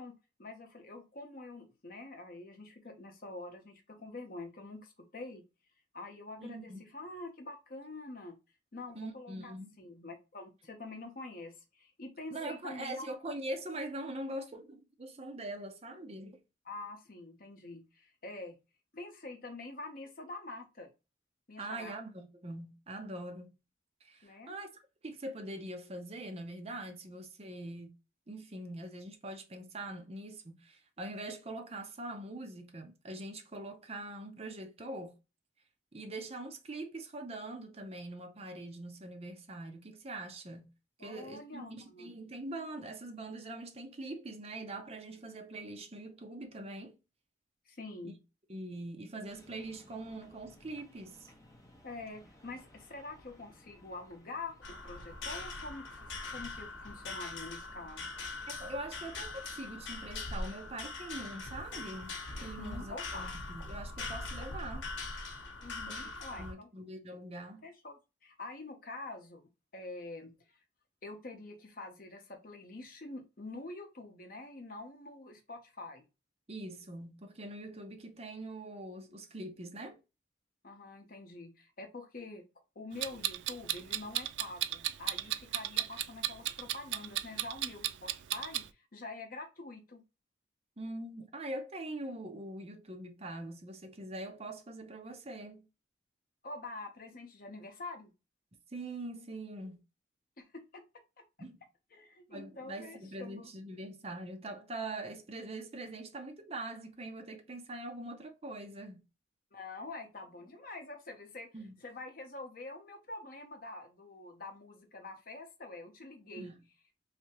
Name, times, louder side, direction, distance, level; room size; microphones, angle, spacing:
voice 1, 0.0-5.4 5.9-8.4 8.7-13.1 16.7-18.6 18.9-20.9 21.5-22.0 24.2-24.5 41.0-42.1 47.7-48.2 51.8-58.1 62.6-63.3 65.6-66.7 67.6-69.4 69.7-70.6 71.0-76.1 80.6-82.4 82.8-90.0 96.4-98.1 100.4-100.8 101.2-101.3 101.9-103.5 109.5-111.5 111.8-116.5, left 2 dB, 50° left, 0.8 m, -46 dB
voice 2, 6.4-6.8 8.9-9.7 12.3-16.4 21.6-23.5 24.0-27.9 28.3-35.1 35.9-40.7 41.0-47.0 48.0-48.1 48.5-51.3 58.5-64.9 65.9-67.6 76.5-80.0 90.8-95.6 98.7-99.8 101.4-101.6 102.3-109.0 111.5-111.7 116.4-116.6, right 1 dB, 35° right, 0.6 m, -43 dB
sound 1, 49.3-61.0, left 1 dB, 15° left, 1.0 m, -61 dB
sound 2, 54.6-66.5, left 3 dB, 80° left, 0.8 m, -42 dB
Clock, 83.0-88.7, right 13 dB, 75° right, 0.3 m, -34 dB
3.3 x 2.7 x 2.8 m
head